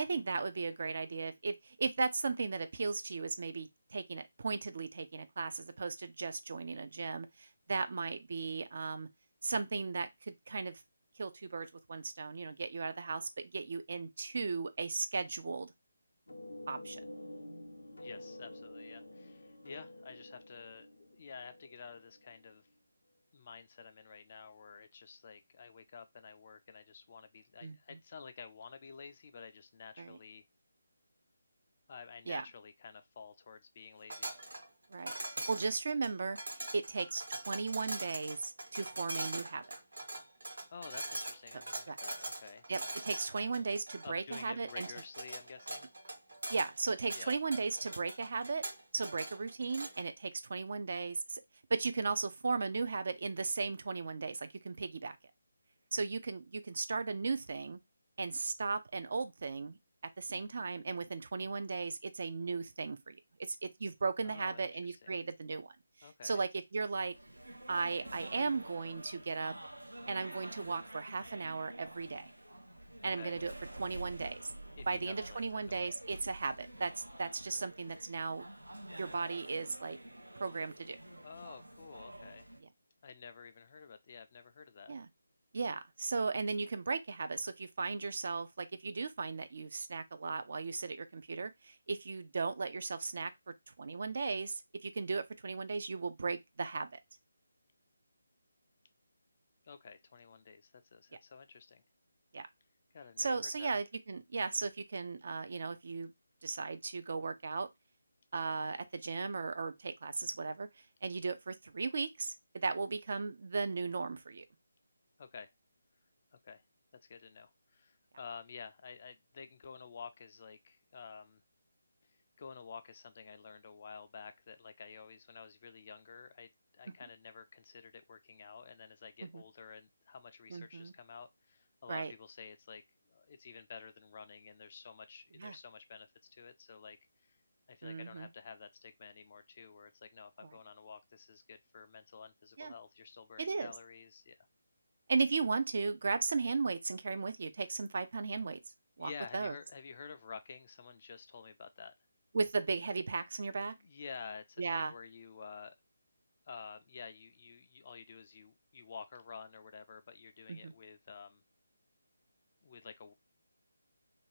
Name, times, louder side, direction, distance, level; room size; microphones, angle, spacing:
voice 1, 0.0-9.1 9.4-10.8 11.2-15.7 16.7-17.0 27.6-28.0 30.0-30.2 32.3-32.5 34.9-36.4 36.7-39.6 41.9-42.0 42.7-44.9 46.5-48.6 48.9-51.4 51.7-55.2 55.9-57.8 58.2-59.8 60.2-63.2 63.5-65.7 66.0-67.2 67.7-69.6 70.1-72.3 73.0-73.5 73.8-74.5 74.9-76.9 77.2-78.5 78.9-80.0 80.4-81.0 82.6-82.7 84.9-85.1 85.5-97.0 102.3-102.5 103.2-106.1 106.4-107.7 108.3-110.7 111.0-114.4 129.2-129.4 130.5-130.9 131.9-132.1 135.4-135.6 137.8-138.3 140.4-140.5 142.6-142.7 143.4-143.7 145.1-148.6 149.0-149.5 152.3-153.7 154.6-154.9 160.5-160.7, right 4 dB, 50° right, 0.4 m, -36 dB
sound 1, 16.3-22.4, left 1 dB, 85° left, 0.6 m, -49 dB
voice 2, 18.0-22.6 23.3-30.5 31.9-34.4 40.7-42.6 44.0-45.9 47.1-47.3 64.2-65.1 66.0-66.4 73.0-73.4 74.8-75.9 80.5-80.6 81.2-82.5 83.0-84.9 99.6-101.8 102.9-103.7 115.2-115.5 116.4-116.6 117.0-121.4 122.4-132.8 133.1-137.0 137.7-144.4 149.0-151.9 153.8-155.8 156.5-161.4 162.6-163.1, left 5 dB, 40° left, 0.4 m, -50 dB
sound 2, 34.1-50.0, right 2 dB, 70° right, 1.1 m, -43 dB
sound 3, 66.9-82.6, right 1 dB, 90° right, 0.7 m, -49 dB
2.6 x 2.3 x 3.1 m
figure-of-eight pair, 155°, 0 cm